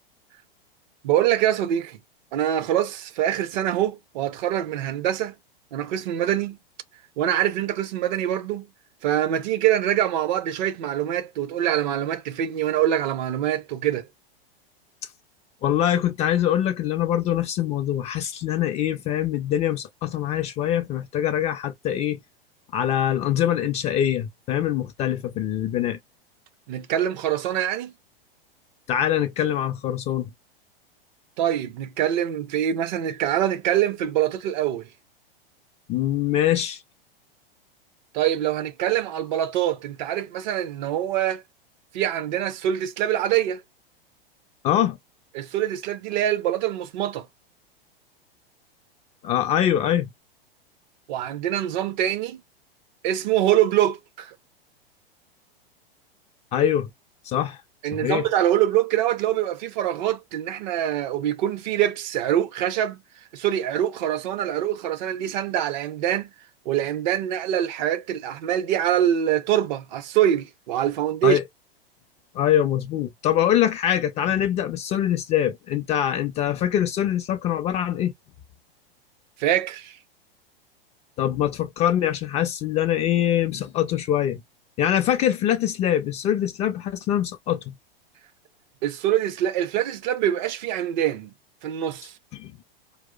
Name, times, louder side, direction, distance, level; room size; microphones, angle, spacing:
voice 1, 1.0-2.0 2.3-5.3 5.7-6.6 7.2-8.7 9.0-14.1 26.7-27.9 31.4-34.9 38.1-41.4 41.9-43.6 45.3-47.3 51.1-52.4 53.0-54.3 57.8-63.0 63.3-66.3 66.7-71.4 79.4-80.0 88.8-91.3 91.6-92.1, right 11 dB, 50° right, 0.6 m, -24 dB
voice 2, 15.6-22.2 22.7-26.0 28.9-30.3 35.9-36.8 44.6-45.0 49.2-50.1 56.5-56.9 57.2-57.6 57.9-58.3 71.2-71.4 72.3-78.1 81.2-84.4 84.8-87.8 92.3-92.6, left 11 dB, 25° left, 0.4 m, -23 dB
4.6 x 2.0 x 2.2 m
hypercardioid pair, 105°, 30 cm